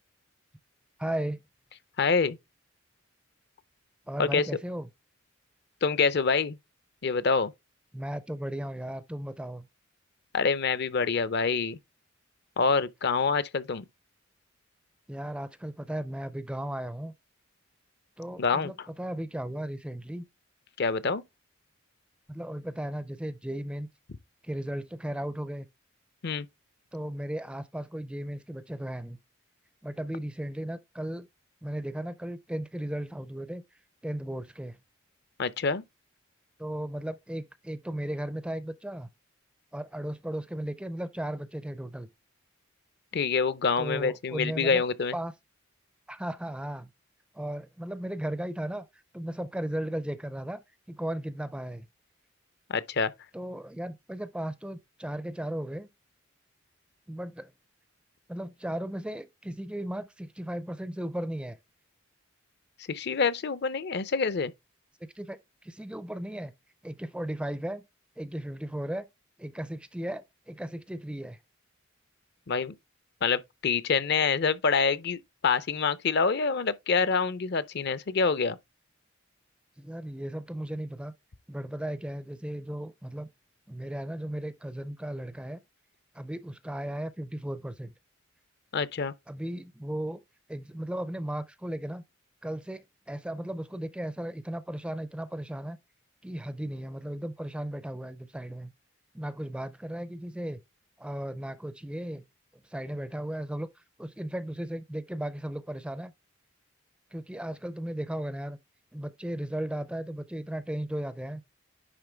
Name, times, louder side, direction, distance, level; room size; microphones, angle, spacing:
voice 1, 1.0-1.4 4.1-4.9 7.9-9.7 15.1-17.1 18.2-20.3 22.3-23.9 24.4-25.7 26.9-29.2 29.8-31.3 31.6-33.6 34.0-34.8 36.6-39.1 39.7-42.1 43.8-44.8 45.1-45.3 46.1-46.9 47.3-48.8 49.1-50.6 50.9-51.9 53.3-55.9 57.1-57.5 58.3-61.6 65.0-65.4 65.6-66.5 66.8-67.8 68.2-69.1 69.4-71.4 79.8-81.1 81.5-83.3 83.7-85.6 86.1-87.9 89.3-90.2 90.5-92.0 92.4-95.8 96.2-98.7 99.1-100.6 101.0-102.2 102.6-106.1 107.1-108.6 108.9-111.4, right 1 dB, 5° right, 0.4 m, -36 dB
voice 2, 2.0-2.4 4.2-4.4 5.8-6.6 7.0-7.5 10.3-11.8 12.6-13.9 18.4-18.7 20.8-21.2 26.2-26.5 35.4-35.8 43.1-45.1 52.7-53.1 62.9-64.5 72.5-72.7 73.2-78.6 88.7-89.1, left 5 dB, 55° left, 0.6 m, -26 dB
10.0 x 3.8 x 3.4 m
head